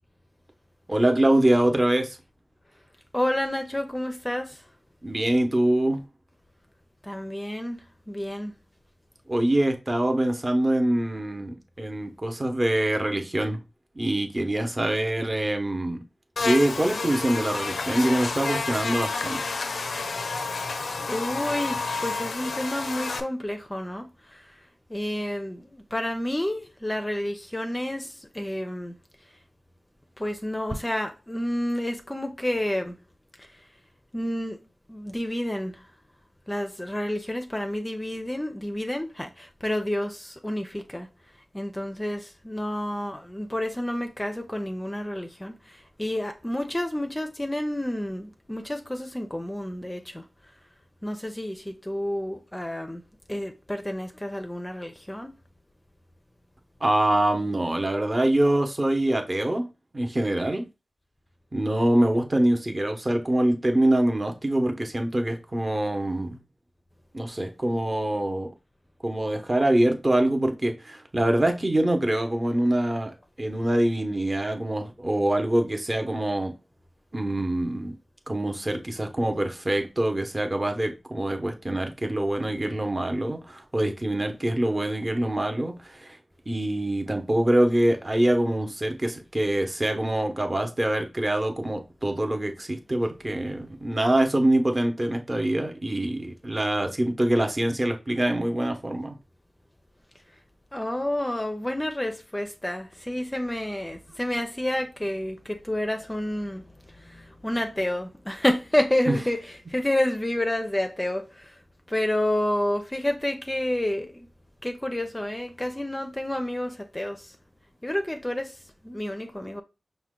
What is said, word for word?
Hola Claudia, otra vez. Hola Nacho, ¿cómo estás? Bien, ¿y tú? También, bien. Oye, he estado pensando en, en cosas de religión y quería saber em, ¿qué, cuál es tu visión de la religión? Yo me lo estaba cuestionando bastante. Uy, pues es un tema muy complejo, ¿no? Eh, para mí, la religión es, em, pues no, o sea, mm, es como que mm, dividen. Las religiones para mí dividen, dividen, ja, pero Dios unifica. Entonces, no, por eso no me caso con ninguna religión. Y ah, muchas, muchas tienen muchas cosas en común, de hecho. No sé si, si tú am, eh, pertenezcas a alguna religión. Ah, no, la verdad yo soy ateo en general. No me gusta ni siquiera usar como el término agnóstico porque siento que es como no sé, como, como dejar abierto algo, porque la verdad es que yo no creo como en una, en una divinidad como, o algo que sea como, mm, como un ser quizás como perfecto, que sea capaz de, como de cuestionar qué es lo bueno y qué es lo malo, o discriminar qué es lo bueno y qué es lo malo. Y tampoco creo que haya como un ser que, se- que sea como capaz de haber creado como todo lo que existe, porque nada es omnipotente en esta vida y la, siento que la ciencia lo explica de muy buena forma. Oh, buena respuesta. Sí, se me, se me hacía que, que tú eras un, un ateo. Sí, sí tienes vibras de ateo. Pero fíjate que, qué curioso, ¿eh? Casi no tengo amigos ateos. Yo creo que tú eres mi único amigo.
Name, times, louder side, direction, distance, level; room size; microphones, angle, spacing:
voice 1, 0.9-2.2 5.0-6.0 9.3-13.6 13.9-16.0 16.4-19.4 56.8-59.7 59.9-60.6 61.5-66.4 67.1-68.5 69.0-73.1 73.4-76.5 77.1-77.9 78.3-86.2 86.5-99.2 109.1-109.2, right 1 dB, 30° right, 0.8 m, -24 dB
voice 2, 3.1-4.7 7.0-8.5 20.6-24.6 24.9-29.0 30.2-33.0 33.4-33.7 34.1-35.9 36.5-41.1 41.5-50.3 51.0-55.4 100.7-111.6 111.9-114.3 114.6-117.4 117.8-119.6, left 1 dB, 15° left, 0.5 m, -30 dB
Buzz, 16.4-23.2, left 4 dB, 85° left, 0.4 m, -30 dB
5.5 x 2.1 x 3.7 m
wide cardioid pair, 80°, 0 cm